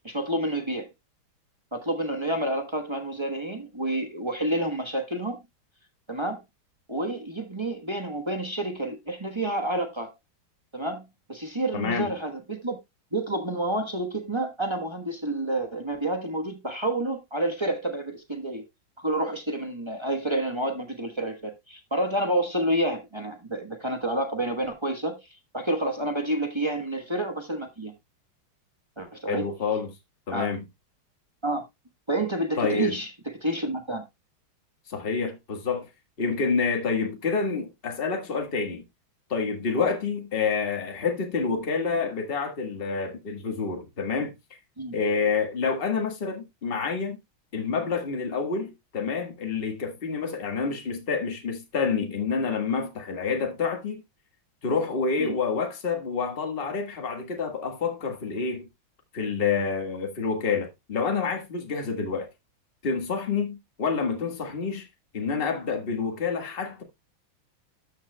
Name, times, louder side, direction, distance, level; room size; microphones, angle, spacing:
voice 1, 0.0-0.9 1.7-5.4 6.1-6.4 6.9-10.1 10.7-11.0 11.3-12.8 13.1-18.6 19.0-25.2 25.5-27.9 29.0-29.5 30.3-30.5 31.4-31.6 32.1-34.0 39.8-39.9 44.8-45.0 55.2-55.3, right 1 dB, 20° right, 0.8 m, -29 dB
voice 2, 11.7-12.1 29.3-29.9 30.3-30.7 32.6-33.0 34.9-35.9 36.2-38.9 39.3-44.3 44.9-47.2 47.5-54.0 54.6-58.7 59.1-62.3 62.8-64.9 65.1-66.8, left 5 dB, 30° left, 1.6 m, -28 dB
13.0 x 7.3 x 2.2 m
omnidirectional pair, 2.3 m